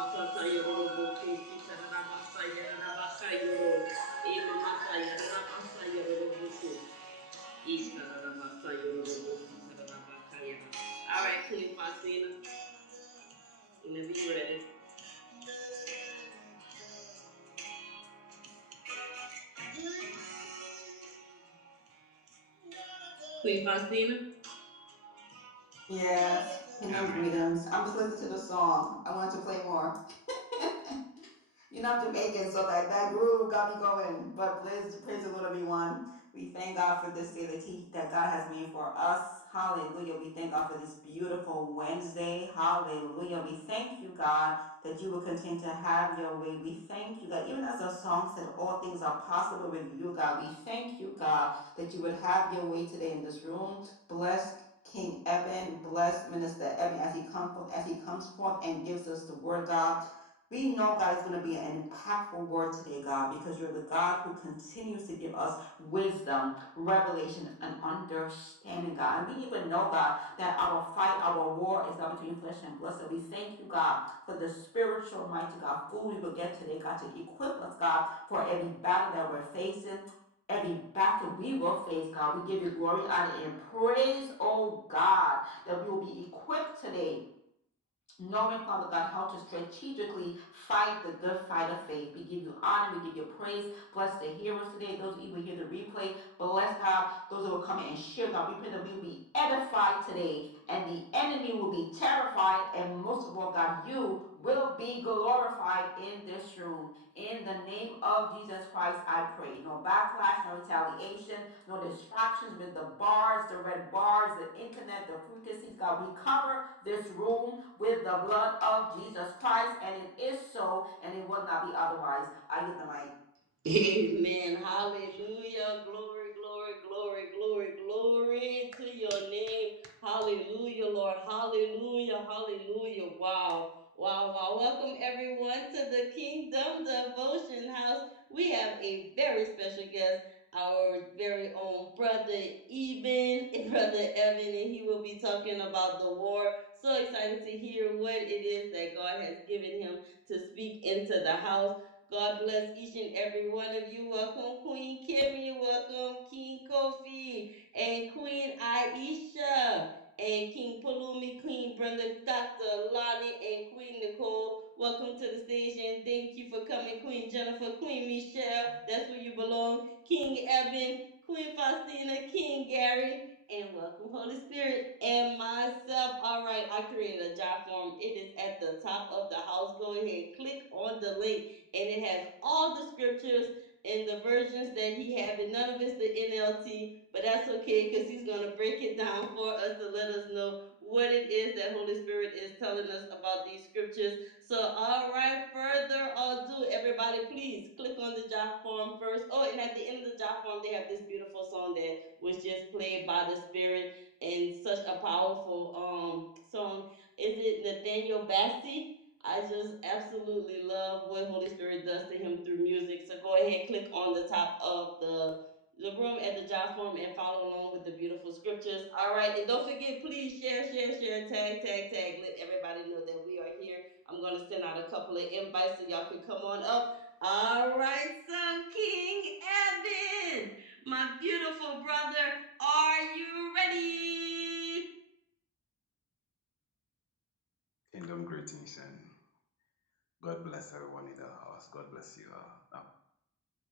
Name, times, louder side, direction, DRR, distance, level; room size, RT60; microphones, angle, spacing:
voice 1, 0.0-27.5 123.6-129.7 130.0-133.6 134.0-138.0 138.3-146.5 146.8-151.7 152.1-159.9 160.2-171.0 171.3-173.2 173.5-183.5 183.8-186.9 187.1-190.6 190.8-202.0 202.2-206.2 206.5-208.8 209.2-215.3 215.8-223.8 224.1-234.9, right 3 dB, 70° right, 3 dB, 0.4 m, -34 dB
voice 2, 25.9-26.4 26.8-29.9 30.3-31.3 31.7-36.0 36.3-39.2 39.5-44.5 44.8-53.8 54.1-54.5 54.8-60.1 60.5-66.5 66.8-73.9 74.3-76.9 77.4-80.0 80.5-87.2 88.2-100.4 100.7-106.9 107.2-123.1, left 1 dB, 30° left, -4 dB, 0.5 m, -33 dB
voice 3, 237.9-239.1 240.2-242.8, left 6 dB, 80° left, 6 dB, 0.3 m, -45 dB
2.9 x 2.0 x 2.2 m, 0.72 s
head